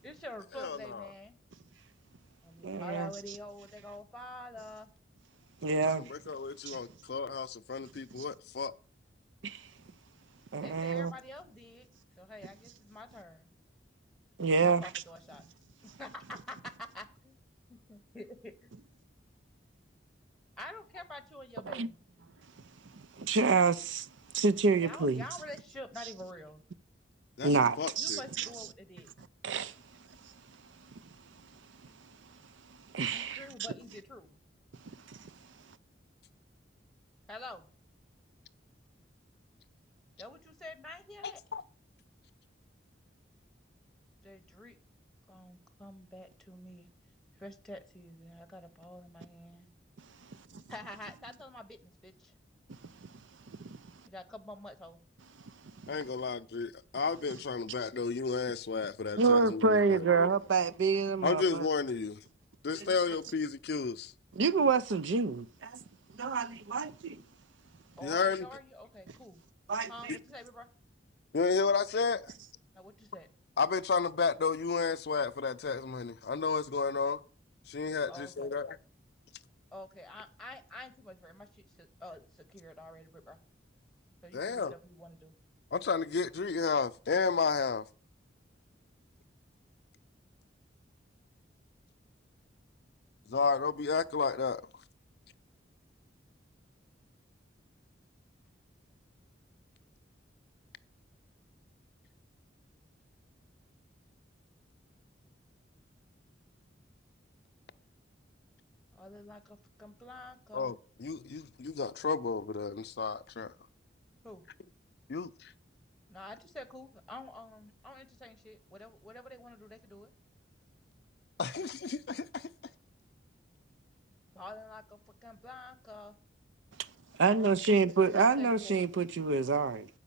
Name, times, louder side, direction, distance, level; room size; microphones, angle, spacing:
voice 1, 0.0-1.3 2.4-4.9 10.6-11.9 12.2-13.5 14.5-15.4 15.8-16.6 16.9-17.1 17.9-18.5 20.6-21.9 24.8-26.6 28.0-29.1 33.1-34.4 37.3-37.7 40.2-41.4 44.2-44.8 45.3-46.9 47.4-49.7 50.7-52.3 54.1-55.0 68.0-69.4 69.9-70.7 72.7-73.3 78.1-78.5 79.7-81.6 82.0-82.2 82.5-83.4 84.2-85.3 108.9-110.7 114.2-114.4 116.1-120.1 124.3-126.2 127.9-128.1 128.4-128.9, left 1 dB, 5° left, 0.8 m, -48 dB
voice 2, 0.6-1.1 5.9-8.7 27.4-28.2 41.2-41.6 55.9-60.3 61.2-62.2 62.6-64.1 68.0-68.5 70.1-70.2 71.3-72.3 73.6-77.2 77.7-78.8 84.3-84.7 85.7-87.8 93.3-94.6 110.5-113.5 115.1-115.5 121.4-122.5, left 5 dB, 60° left, 0.5 m, -32 dB
voice 3, 2.6-3.1 5.6-6.0 6.7-6.8 8.2-8.3 9.4-9.6 10.5-11.1 14.4-15.0 21.7-21.9 22.9-24.1 24.3-25.2 27.4-28.5 29.4-29.7 32.9-33.5 35.1-35.3 50.5-50.6 53.0-53.1 53.6-53.8 59.2-61.7 64.4-65.8 66.2-67.2 69.7-70.2 127.2-129.9, right 4 dB, 80° right, 0.5 m, -28 dB
8.0 x 5.1 x 7.0 m
head